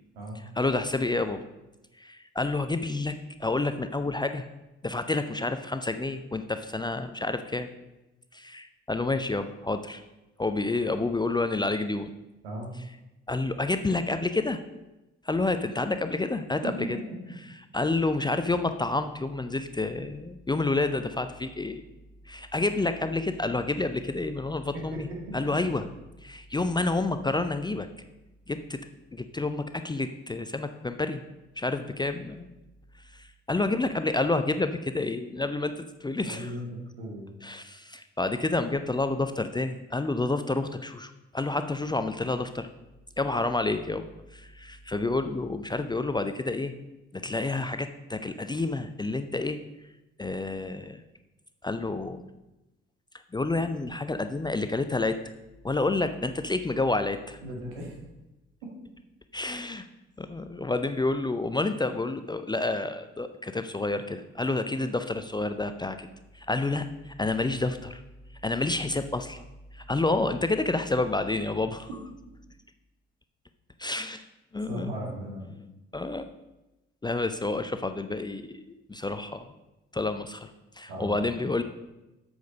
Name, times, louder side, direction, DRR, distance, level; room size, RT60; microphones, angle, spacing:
voice 1, 0.6-1.4 2.0-4.4 4.8-7.7 8.3-10.0 10.4-12.1 13.3-14.6 15.2-16.9 17.7-21.8 22.3-25.1 25.3-25.8 26.2-27.9 28.5-28.8 29.1-31.2 31.6-32.5 33.0-36.5 37.4-42.7 43.2-46.7 47.1-49.6 50.2-51.0 51.6-52.2 53.3-55.2 55.6-57.4 59.3-59.9 60.2-66.1 66.3-68.0 68.4-69.4 69.7-71.9 73.8-74.2 74.5-74.9 75.9-76.3 77.0-79.5 79.9-81.6, left 2 dB, 15° left, 9 dB, 0.5 m, -29 dB
voice 2, 12.4-12.7 16.6-16.9 25.3-25.4 36.2-36.7 37.0-37.3 57.4-58.0 58.6-58.7 74.7-75.4 80.9-81.3, right 1 dB, 75° right, -1 dB, 2.1 m, -36 dB
8.3 x 6.4 x 5.2 m, 0.99 s
figure-of-eight pair, 45°, 32 cm